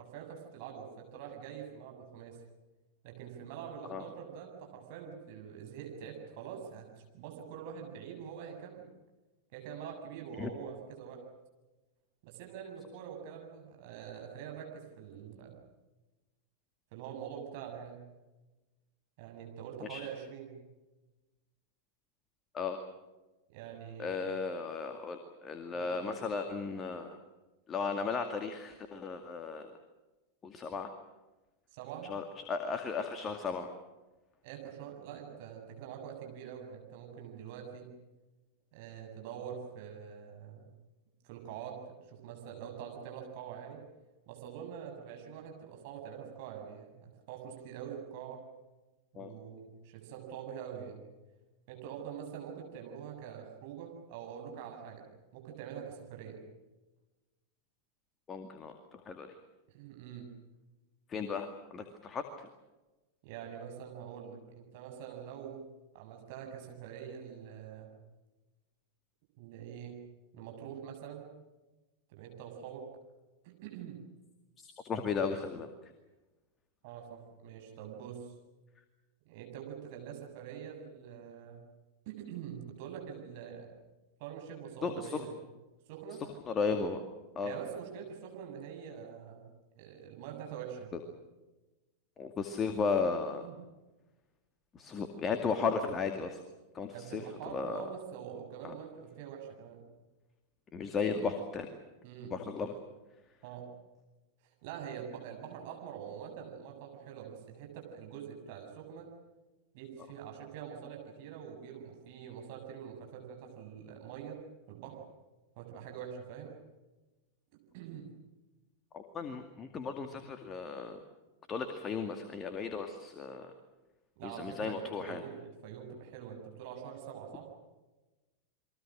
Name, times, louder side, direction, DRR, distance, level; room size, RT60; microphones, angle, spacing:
voice 1, 0.0-2.4 3.0-6.9 7.1-8.9 9.5-11.2 12.2-15.6 16.9-18.0 19.2-20.6 23.5-24.2 25.7-26.0 31.7-32.1 34.4-37.9 38.7-40.7 41.2-41.8 42.1-43.8 44.3-48.4 49.1-51.1 51.7-56.4 59.7-60.3 63.2-65.6 65.9-68.0 69.4-70.0 70.3-71.3 72.1-72.8 73.4-74.0 76.8-78.3 79.2-81.6 82.1-83.7 84.2-85.4 85.9-86.2 87.4-89.5 89.7-90.9 93.4-93.5 96.9-99.8 102.0-102.4 103.4-103.7 104.4-109.1 109.7-114.4 114.7-115.0 115.6-116.6 117.7-118.1 124.2-127.5, right 8 dB, 50° right, 2 dB, 7.7 m, -45 dB
voice 2, 24.0-27.2 27.7-29.7 30.4-30.9 32.0-33.7 49.1-49.3 58.3-59.3 61.1-61.5 61.7-62.5 74.6-75.9 84.8-85.3 86.5-87.0 87.4-87.5 90.9-91.0 92.2-93.4 94.7-96.4 96.7-97.9 98.6-98.7 100.7-101.8 102.3-102.7 118.9-121.0 121.5-123.5 124.2-125.2, left 5 dB, 25° left, 6 dB, 2.2 m, -35 dB
29.5 x 23.0 x 6.4 m, 1.1 s
figure-of-eight pair, 90°, 0 cm